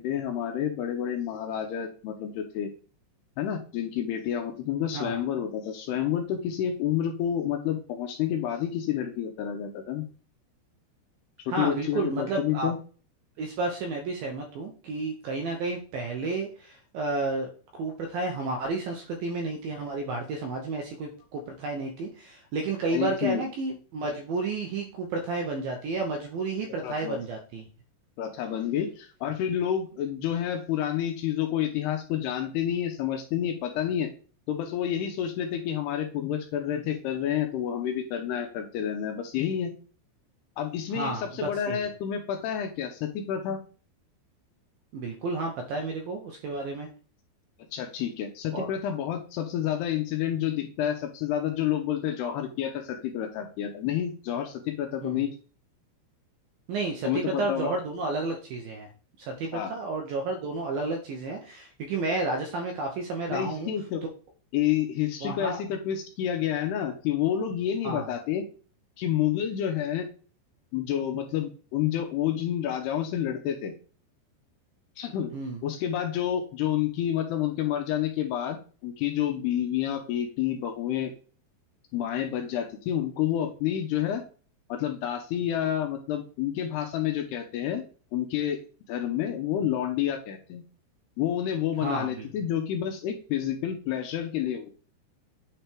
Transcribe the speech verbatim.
ये हमारे बड़े बड़े महाराजा मतलब जो थे, है ना, जिनकी बेटियां होती थी उनका हाँ स्वयंवर होता था। स्वयंवर तो किसी एक उम्र को मतलब पहुंचने के बाद ही किसी लड़की का करा जाता था ना, छोटी हाँ बच्ची का बिल्कुल, तो करते मतलब नहीं थे। आप इस बात से मैं भी सहमत हूँ कि कहीं ना कहीं पहले अ, कुप्रथाएं हमारी संस्कृति में नहीं थी, हमारी भारतीय समाज में ऐसी कोई कुप्रथाएं नहीं थी। लेकिन कई नहीं बार क्या थी। है ना कि मजबूरी ही कुप्रथाएं बन जाती है या मजबूरी ही प्रथाएं प्रथा बन जाती हैं। प्रथा बन गई। और फिर लोग जो है पुरानी चीजों को, इतिहास को जानते नहीं है, समझते नहीं है, पता नहीं है। तो बस वो यही सोच लेते कि हमारे पूर्वज कर रहे थे, कर रहे हैं, तो वो हमें भी करना है, करते रहना है, बस यही है। अब इसमें एक हाँ सबसे बड़ा बस है, यही। तुम्हें पता है क्या, सती प्रथा। बिल्कुल हाँ, पता है मेरे को उसके बारे में। अच्छा ठीक है, सती और प्रथा बहुत सबसे ज्यादा इंसिडेंट जो दिखता है, सबसे ज्यादा जो लोग बोलते हैं जौहर किया था, सती प्रथा किया था, नहीं जौहर सती प्रथा तो हम्म, नहीं थी। नहीं, तुम्हें सती तो प्रथा पता और होगा। जौहर दोनों अलग अलग चीजें हैं। सती प्रथा हाँ। और जौहर दोनों अलग अलग चीजें हैं। क्योंकि मैं राजस्थान में काफी समय रहा हूँ नहीं तो हिस्ट्री को वहाँ। ऐसे का ट्विस्ट किया गया है ना कि वो लोग ये नहीं हाँ बताते कि मुगल जो है, जो मतलब उन जो वो जिन राजाओं से लड़ते थे, हम्म उसके बाद जो जो उनकी मतलब उनके मर जाने के बाद उनकी जो बीवियां, बेटी, बहुएं, माएं बच जाती थी, उनको वो अपनी जो है मतलब दासी, या मतलब उनके भाषा में जो कहते हैं, उनके धर्म में वो लौंडिया कहते हैं। वो उन्हें वो बना हाँ लेती थी बिल्कुल। जो कि बस एक फिजिकल प्लेजर के लिए हो।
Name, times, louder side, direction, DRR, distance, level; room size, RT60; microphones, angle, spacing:
voice 1, 0.0-2.7 3.4-10.1 11.5-12.8 22.9-23.5 26.8-27.2 28.2-34.1 34.5-39.7 40.6-43.6 47.7-55.3 57.0-57.7 59.5-59.7 63.3-64.0 64.5-68.4 69.0-70.1 70.7-73.7 75.0-75.3 75.6-81.1 81.9-84.2 84.7-87.8 88.1-88.6 88.9-90.6 91.2-94.7, left 10 dB, 80° left, 4 dB, 2.5 m, -29 dB
voice 2, 11.5-12.7 13.4-27.7 40.9-41.8 44.9-46.9 48.5-48.7 55.0-55.2 56.7-58.9 59.2-63.7 65.2-65.6 67.8-68.1 75.3-75.6 91.8-92.3, right 3 dB, 75° right, 2 dB, 2.2 m, -31 dB
8.9 x 3.3 x 4.5 m, 0.39 s
omnidirectional pair, 5.2 m